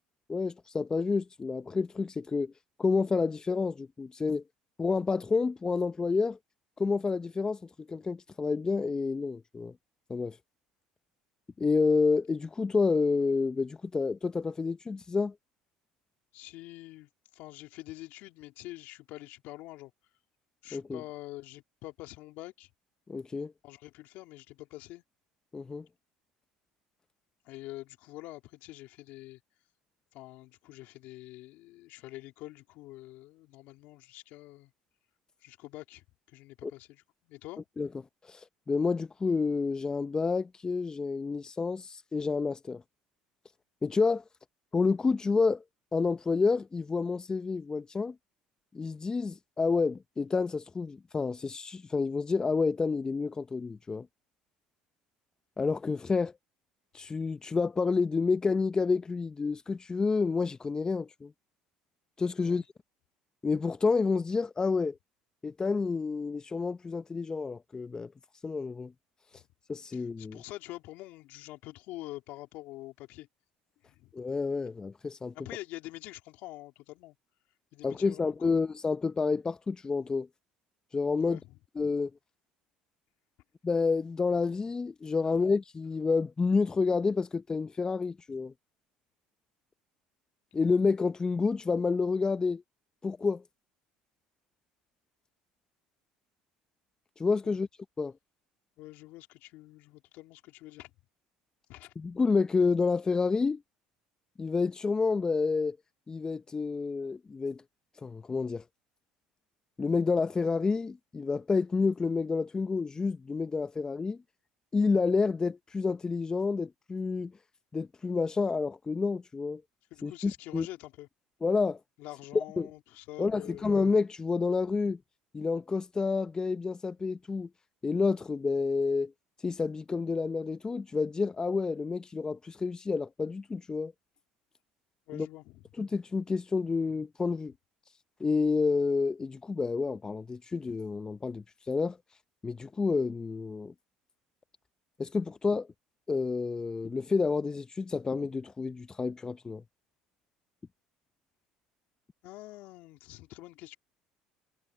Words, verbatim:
Ouais, je trouve ça pas juste. Mais après, le truc, c'est que comment faire la différence, du coup? C'est pour un patron, pour un employeur, comment faire la différence entre quelqu'un qui travaille bien et non, tu vois. Enfin, bref. Et, euh, et du coup, toi, euh, bah, du coup, t'as, toi, t'as pas fait d'études, c'est ça? Si, enfin, j'ai fait des études, mais tu sais, je suis pas allé super loin, genre. Je suis Ok, pas, j'ai pas passé mon bac. ok. Enfin, j'aurais pu le faire, mais je l'ai pas passé. Mhm. Et euh, du coup, voilà, après, tu sais, j'ai fait des. Enfin, du coup, j'ai fait des. Je suis allé à l'école, du coup, euh, normalement, jusqu'à jusqu'au bac, que je n'ai pas passé, du coup. Et toi? Ok, d'accord. Ben moi, du coup, euh, j'ai un bac, j'ai une licence et j'ai un master. Mais tu vois, pour le coup, tu vois, un employeur, il voit mon C V, il voit le tien, ils se disent, ah ouais, Ethan, ça se trouve, enfin, c'est, su- enfin, ils vont se dire, ah ouais, Ethan, il est mieux qu'Anthony, tu vois. Alors que frère, tu, tu vas parler de mécanique avec lui, de ce que tu veux, moi, j'y connais rien, tu vois. Tu vois ce que je veux Ouais. dire? Mais pourtant, ils vont se dire, ah ouais, Ethan, il est sûrement plus intelligent, alors que, bah, pas forcément, mais bon. Ça, c'est. C'est pour ça, tu vois, pour moi, on juge un peu trop euh, par rapport au papier. Ouais, ouais, bah après, c'est un peu. Après, il y, a il y a des métiers que je comprends hein, totalement. Il y a des métiers Après, c'est un vraiment comme. peu, c'est un peu pareil partout, tu vois, Anto. Genre en Ouais. mode, euh, ben, dans la vie, genre un mec, il va mieux te regarder parce que t'as une Ferrari, tu vois. Et le mec en Twingo, tu vas mal le regarder. Pourquoi? Tu vois ce que je veux dire ou pas? Ouais, je vois ce que tu, je vois totalement ce que tu veux dire. Du coup, le mec euh, dans la Ferrari, il va être sûrement, ben, il va être, euh, il va être, enfin, comment dire? Le mec dans la Ferrari, il va pas être mieux que le mec dans la Twingo. Juste, le mec dans la Ferrari, il a l'air d'être plus intelligent, d'être plus, d'être plus machin, alors que non, tu vois. Parce que du C'est coup, c'est juste ce qu'ils que, rejettent un peu. voilà. C'est comme, L'argent, tout ça, voilà, c'est comme le. un mec, tu vois dans la rue, il est en costard, gars est bien sapé et tout. Et l'autre, ben, tu sais, il s'habille comme de la merde et tout. Tu vas te dire, ah ouais, le mec, il aura plus réussi, alors pas du tout, tu vois. Ouais, Donc, je vois. tout est une question de point de vue. Et, euh, et du coup, bah ouais, en parlant d'études, euh, on en parle depuis tout à l'heure. Mais du coup, euh, est-ce que pour toi, euh, le fait d'avoir des études, ça permet de trouver du travail plus rapidement? Ah, c'est une très bonne question.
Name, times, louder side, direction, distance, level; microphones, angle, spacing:
voice 1, 0.3-2.5 2.8-4.4 4.8-6.4 6.8-9.7 10.1-10.4 11.6-15.3 20.7-21.0 23.1-23.5 25.5-25.9 36.6-36.7 37.8-37.9 38.2-42.8 43.8-44.2 44.7-45.6 45.9-48.1 48.7-54.1 55.6-56.3 56.9-61.3 62.2-62.6 63.4-65.0 65.4-68.1 68.4-68.9 69.3-69.4 69.7-70.4 74.1-75.3 77.8-80.3 80.9-81.4 81.8-82.1 83.6-88.5 90.5-92.6 93.0-93.4 97.2-97.7 98.0-98.1 102.0-103.6 104.4-105.8 106.1-107.6 108.0-108.6 109.8-114.2 114.7-117.3 117.7-119.6 120.0-120.7 121.4-121.8 122.3-122.7 123.2-125.0 125.3-127.5 127.8-129.1 129.4-133.9 135.1-135.3 135.8-137.5 138.2-142.0 142.4-143.7 145.0-145.7 146.1-149.6, left 4 dB, 25° left, 0.7 m, -29 dB
voice 2, 16.3-19.9 20.6-22.7 23.6-25.0 27.4-29.4 30.1-34.7 35.4-37.6 62.4-62.6 69.3-69.5 69.9-73.3 73.8-74.1 75.3-77.1 77.7-78.6 81.2-81.5 97.4-97.6 98.8-100.9 101.7-101.9 119.9-121.1 122.0-123.7 135.1-135.6 152.2-153.8, left 18 dB, 70° left, 3.4 m, -46 dB
hypercardioid pair, 75°, 3 cm